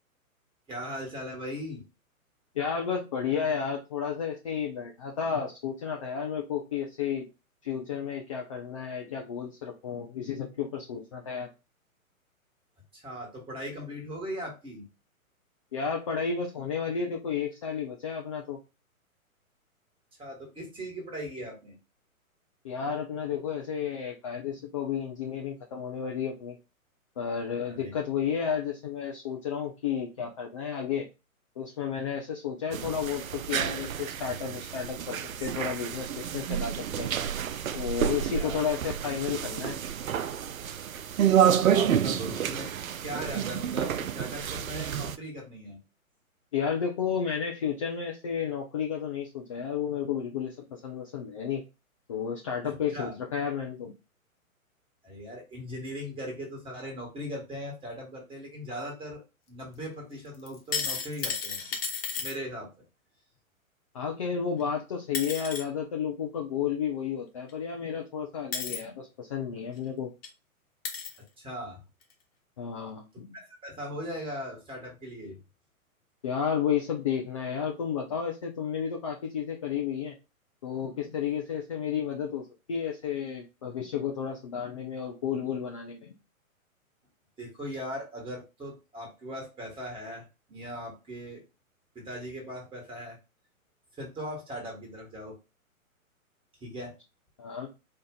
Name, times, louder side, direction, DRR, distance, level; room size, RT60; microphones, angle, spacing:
voice 1, 0.7-1.8 12.9-14.9 20.2-21.8 27.7-27.9 38.3-38.6 41.4-42.7 43.0-45.8 52.6-53.2 55.0-59.2 59.5-61.7 62.1-62.8 71.4-71.8 73.1-75.4 87.4-91.4 91.9-93.2 94.0-95.4 96.6-96.9, equal, 10° right, -1 dB, 1.5 m, -39 dB
voice 2, 2.5-7.3 7.6-11.5 15.7-18.6 22.6-26.6 27.2-31.1 31.6-37.1 37.7-39.8 46.5-51.6 52.1-53.9 63.9-70.1 72.6-73.4 76.2-80.1 80.6-82.4 82.7-86.1 97.4-97.7, left 7 dB, 25° left, 1 dB, 0.4 m, -32 dB
sound 1, 32.7-45.2, right 9 dB, 70° right, 0.5 m, -29 dB
sound 2, 60.5-62.3 64.6-64.7 65.1-65.6 67.5-67.6 68.5-68.8 69.8-69.9 70.2-70.3 70.8-71.2 72.0-72.1, left 5 dB, 45° left, 1.1 m, -33 dB
4.4 x 2.5 x 3.7 m, 0.28 s
figure-of-eight pair, 120°, 43 cm